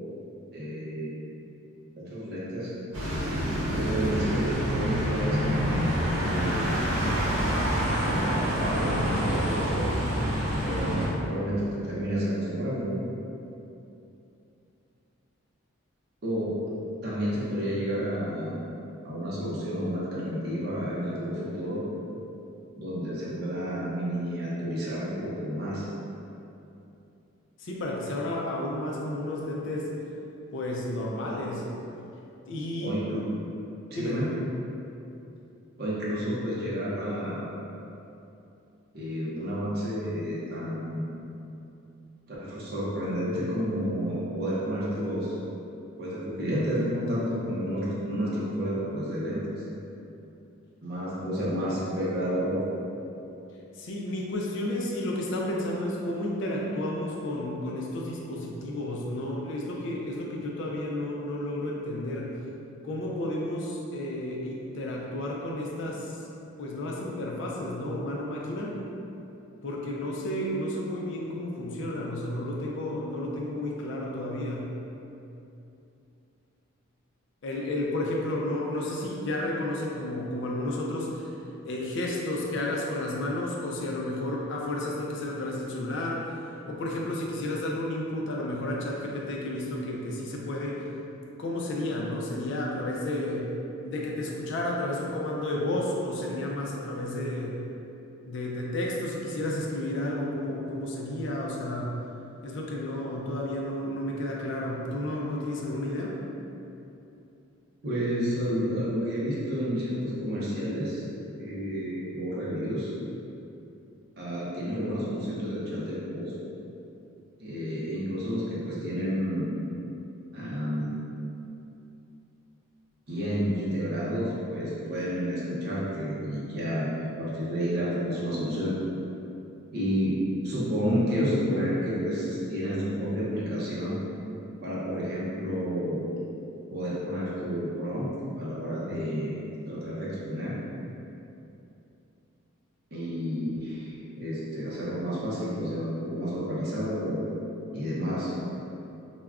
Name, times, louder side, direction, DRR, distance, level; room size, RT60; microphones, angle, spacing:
voice 1, 0.5-1.1 2.0-2.7 3.7-6.8 8.0-9.9 10.6-12.9 16.2-16.5 17.0-18.5 19.0-21.8 22.7-25.9 32.8-33.2 33.9-34.3 35.8-37.5 38.9-41.1 42.3-45.3 46.0-49.4 50.8-52.6 107.8-111.0 111.4-112.9 114.2-116.3 117.4-119.6 120.3-121.1 123.1-128.7 129.7-134.0 134.6-136.1 136.7-138.1 138.4-139.4 139.7-140.5 142.9-147.2 147.7-148.3, equal, 45° right, -7 dB, 0.5 m, -30 dB
sound 1, 2.9-11.1, equal, 85° right, 0.7 m, -27 dB
voice 2, 27.6-29.9 30.5-31.7 32.5-32.9 33.9-34.3 53.8-62.3 62.8-66.2 66.6-68.8 69.6-74.7 77.4-81.3 81.6-86.3 86.7-90.8 91.4-93.5 93.8-97.6 98.2-102.0 102.4-106.2, left 1 dB, 55° left, -2 dB, 0.4 m, -32 dB
2.3 x 2.1 x 3.4 m, 2.8 s
head